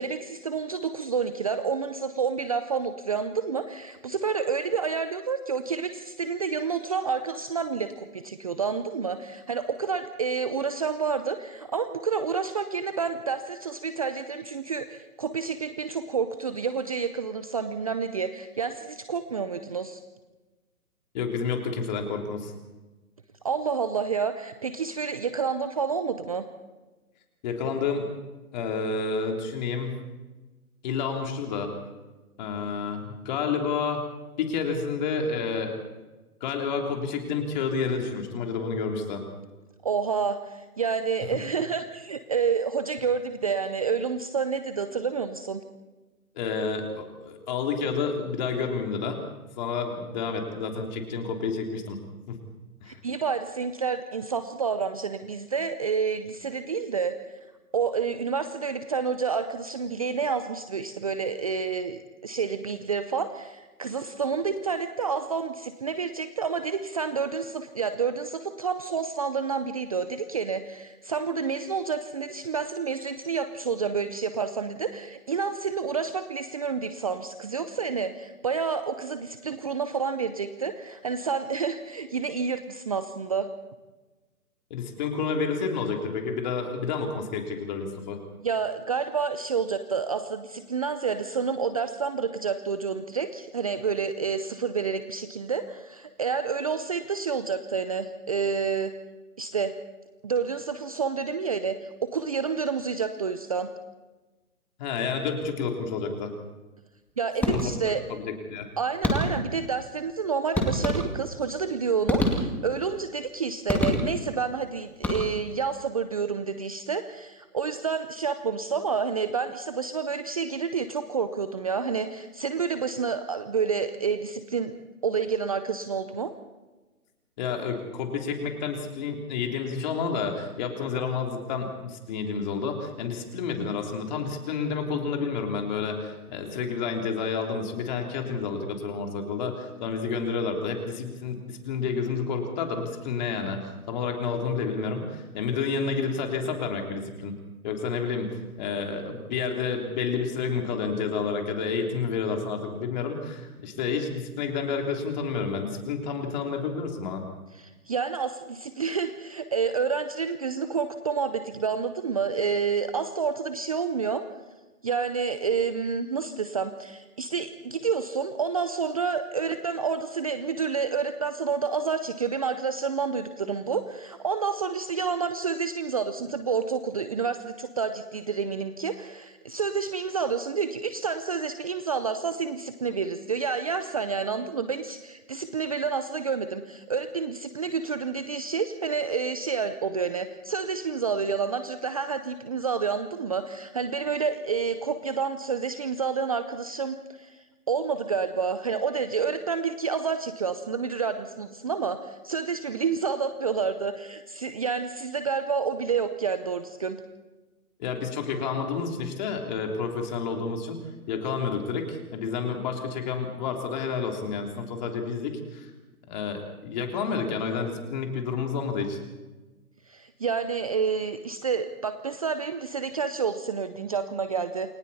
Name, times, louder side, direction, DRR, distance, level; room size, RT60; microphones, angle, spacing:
voice 1, 0.0-20.0 23.4-26.5 39.8-45.6 52.9-57.2 57.7-83.5 88.4-98.9 99.4-99.7 100.2-103.7 107.2-108.0 108.8-124.7 125.0-126.3 157.5-164.2 164.8-207.0 219.9-224.7, right 6 dB, 25° right, 10 dB, 0.6 m, -29 dB
voice 2, 21.1-22.5 27.4-28.1 28.5-30.0 30.8-31.7 32.4-34.0 34.4-35.7 36.4-39.2 46.3-49.2 49.6-52.0 52.3-52.4 52.8-53.0 84.7-88.2 104.8-106.3 107.5-107.6 108.1-108.7 127.4-147.4 147.6-148.3 148.6-157.2 207.8-210.8 211.1-215.7 216.1-219.0, left 5 dB, 30° left, 3 dB, 3.3 m, -30 dB
sound 1, 107.4-108.0 109.0-109.6 110.5-111.4 112.0-112.8 113.7-114.4 114.9-115.6, left 1 dB, 5° left, 2.3 m, -27 dB
29.0 x 21.5 x 4.2 m, 1.2 s
figure-of-eight pair, 150°, 44 cm